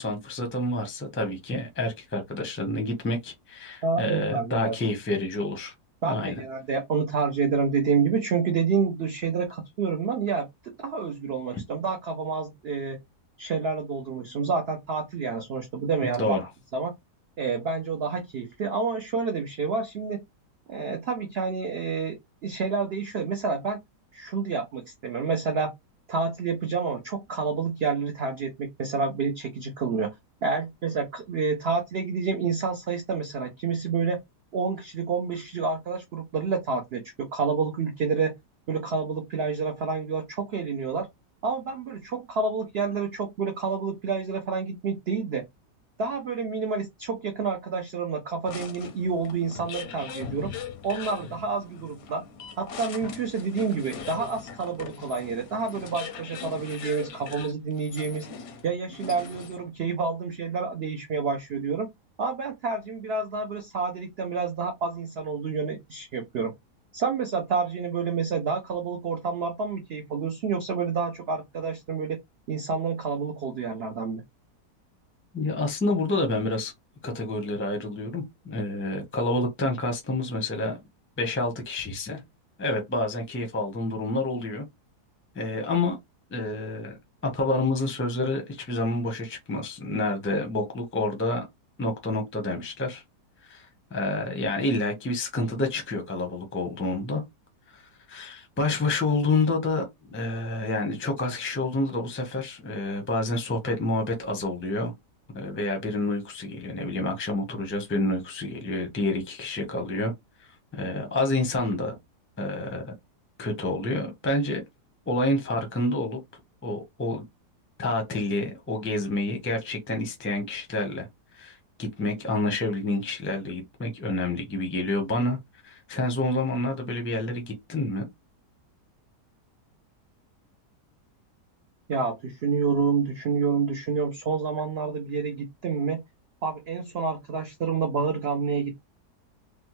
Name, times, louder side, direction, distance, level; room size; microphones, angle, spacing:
voice 1, 0.0-5.7 6.0-6.3 16.0-16.5 75.3-76.7 77.0-80.8 81.2-82.2 82.6-84.7 85.3-86.0 86.3-87.0 87.2-91.5 91.8-93.0 93.4-97.2 97.7-97.8 98.1-104.9 105.3-110.1 110.7-111.9 112.4-112.9 113.4-114.6 115.1-116.2 116.6-117.2 117.8-121.1 121.3-125.4 125.6-128.1, left 2 dB, 15° left, 0.4 m, -28 dB
voice 2, 3.8-4.7 6.0-13.0 13.4-16.4 16.7-16.9 17.4-20.2 20.7-23.8 24.1-25.7 26.1-30.1 30.4-34.2 34.5-38.3 38.7-41.1 41.4-45.5 46.0-50.5 50.8-52.2 52.6-58.3 58.6-61.9 62.2-66.5 66.9-72.2 72.5-74.2 131.9-136.0 136.4-138.8, right 5 dB, 85° right, 0.5 m, -28 dB
sound 1, 48.5-59.8, left 6 dB, 85° left, 1.3 m, -40 dB
3.5 x 2.1 x 2.9 m
omnidirectional pair, 1.7 m